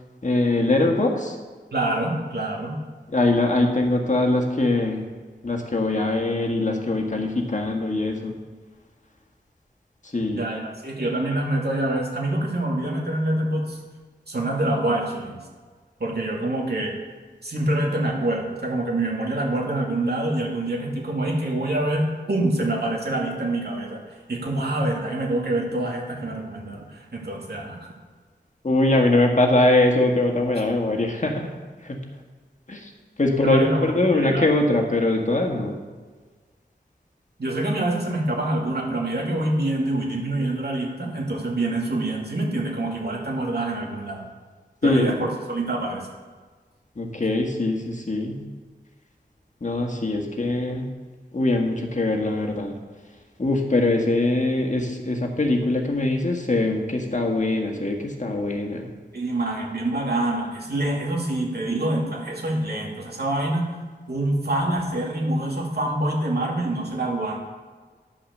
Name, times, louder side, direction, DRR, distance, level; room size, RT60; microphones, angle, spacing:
voice 1, 0.2-1.3 3.1-5.1 5.4-8.4 10.1-10.4 28.6-31.5 31.8-32.0 32.7-32.9 33.2-35.8 44.8-45.2 47.0-48.4 49.6-50.9 51.3-52.7 53.4-58.9, left 2 dB, 45° left, 2 dB, 1.6 m, -22 dB
voice 2, 1.7-2.8 10.3-13.8 14.3-15.4 16.0-16.9 17.4-24.0 24.3-27.9 33.4-34.4 37.4-44.2 44.8-46.1 59.1-63.7 64.1-67.4, right 1 dB, 65° right, -2 dB, 2.4 m, -26 dB
10.0 x 5.9 x 6.6 m, 1.4 s
wide cardioid pair, 55°, 18 cm